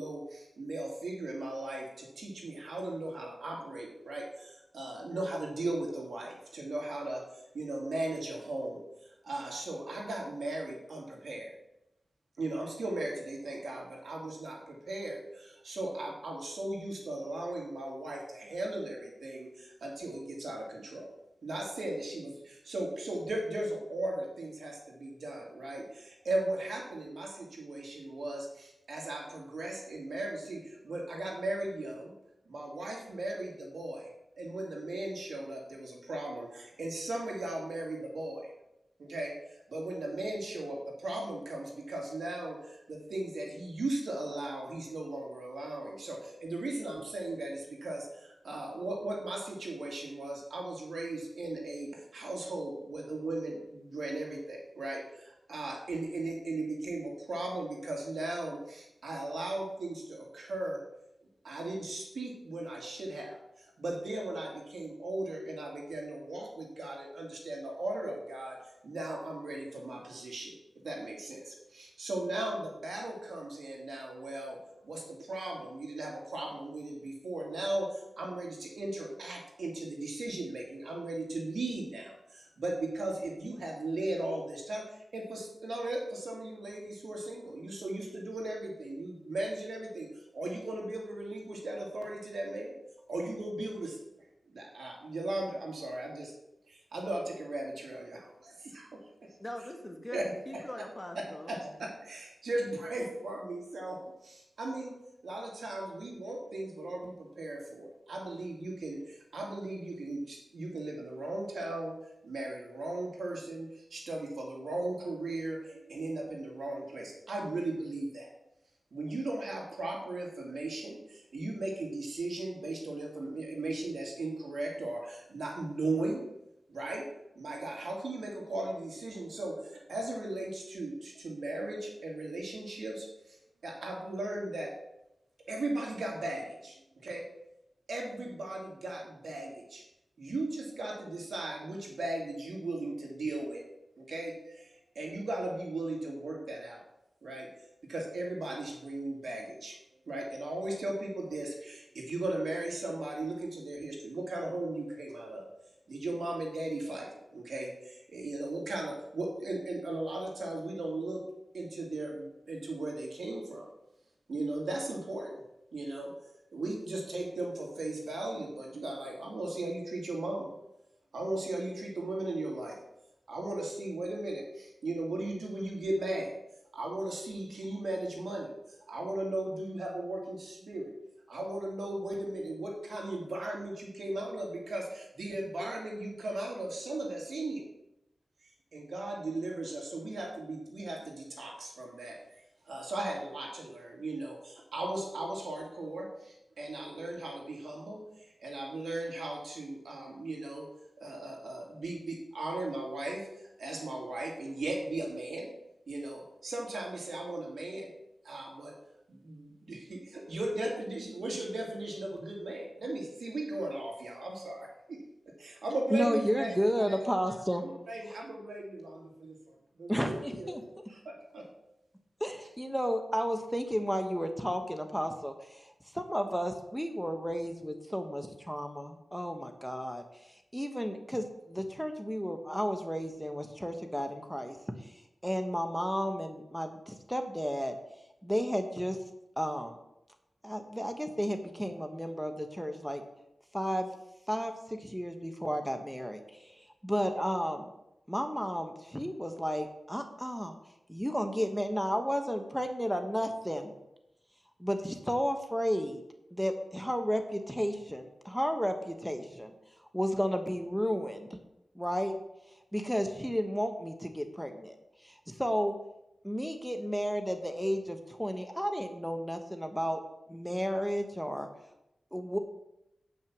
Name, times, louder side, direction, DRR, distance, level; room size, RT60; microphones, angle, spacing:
voice 1, 0.0-7.2 7.5-11.5 12.4-21.1 21.4-32.1 32.5-34.1 34.4-38.5 39.0-60.8 61.4-70.5 70.8-74.6 74.8-92.7 93.1-94.0 94.5-96.3 96.7-99.3 100.1-100.2 100.5-100.6 101.1-104.9 105.2-112.0 112.2-118.3 118.9-126.2 126.7-127.0 127.4-133.4 133.6-134.7 135.5-137.2 137.9-139.8 140.2-143.6 144.0-146.8 147.2-147.5 147.8-149.8 150.1-155.4 155.9-161.2 161.5-163.7 164.3-165.4 165.7-166.1 166.5-170.5 171.1-172.8 173.3-180.9 181.3-187.7 188.4-200.7 201.0-203.3 203.6-205.5 205.9-207.9 208.2-208.7 209.1-215.0 215.4-216.5 216.8-216.9 217.6-220.5 220.9-221.4, right 2 dB, 85° right, -1 dB, 2.5 m, -37 dB
voice 2, 99.4-101.5, left 1 dB, 20° left, 3 dB, 1.8 m, -42 dB
voice 3, 215.9-217.6 219.9-220.6 222.2-234.6 234.8-237.7 238.2-239.0 239.4-239.7 240.4-243.0 243.5-243.9 244.3-247.7 248.1-250.6 250.9-253.7 254.6-256.0 256.3-259.5 259.9-261.4 261.7-262.1 262.7-264.7 265.0-265.7 266.2-270.0 270.3-271.5 272.1-272.4, equal, ahead, 5 dB, 1.1 m, -33 dB
8.9 x 5.9 x 6.1 m, 0.86 s
wide cardioid pair, 65°, 0 cm